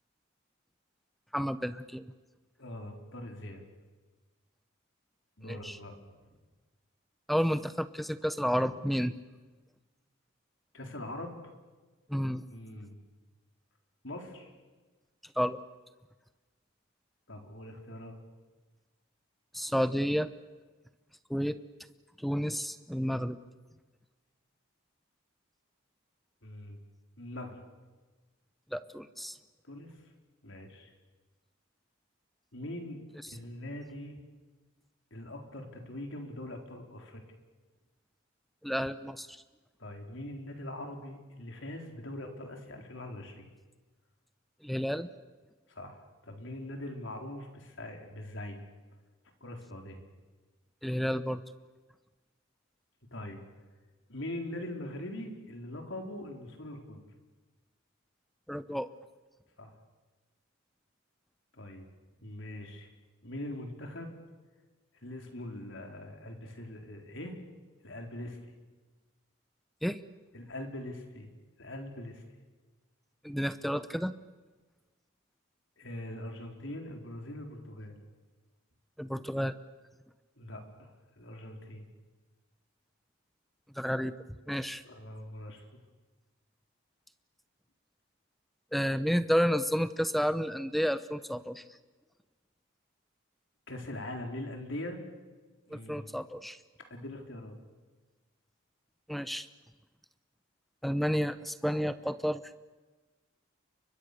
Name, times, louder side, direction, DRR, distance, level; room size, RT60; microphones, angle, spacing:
voice 1, 1.3-2.1 5.5-5.8 7.3-9.1 12.1-12.4 15.4-15.6 19.5-20.3 21.3-21.6 22.2-23.4 28.7-29.4 38.6-39.4 44.6-45.1 50.8-51.4 58.5-58.9 69.8-70.0 73.2-74.1 79.0-79.5 83.8-84.1 84.5-84.8 88.7-91.6 95.7-96.6 99.1-99.5 100.8-102.4, equal, ahead, 13 dB, 0.8 m, -31 dB
voice 2, 2.6-3.7 5.4-6.0 10.7-11.5 12.5-13.0 14.0-14.5 17.3-18.2 26.4-26.8 27.2-27.6 29.6-30.0 30.4-30.9 32.5-33.0 33.3-34.2 35.1-37.2 39.8-43.5 45.7-48.6 49.4-50.0 53.1-53.4 54.1-57.0 59.6-59.7 61.5-61.9 62.2-62.9 63.2-64.1 65.0-67.4 67.8-68.6 70.3-71.3 71.6-72.2 75.8-78.0 80.4-81.9 84.8-85.7 93.7-95.0 95.7-96.1 96.9-97.6, left 1 dB, 65° left, 4 dB, 4.2 m, -42 dB
29.5 x 24.0 x 6.8 m, 1.3 s
head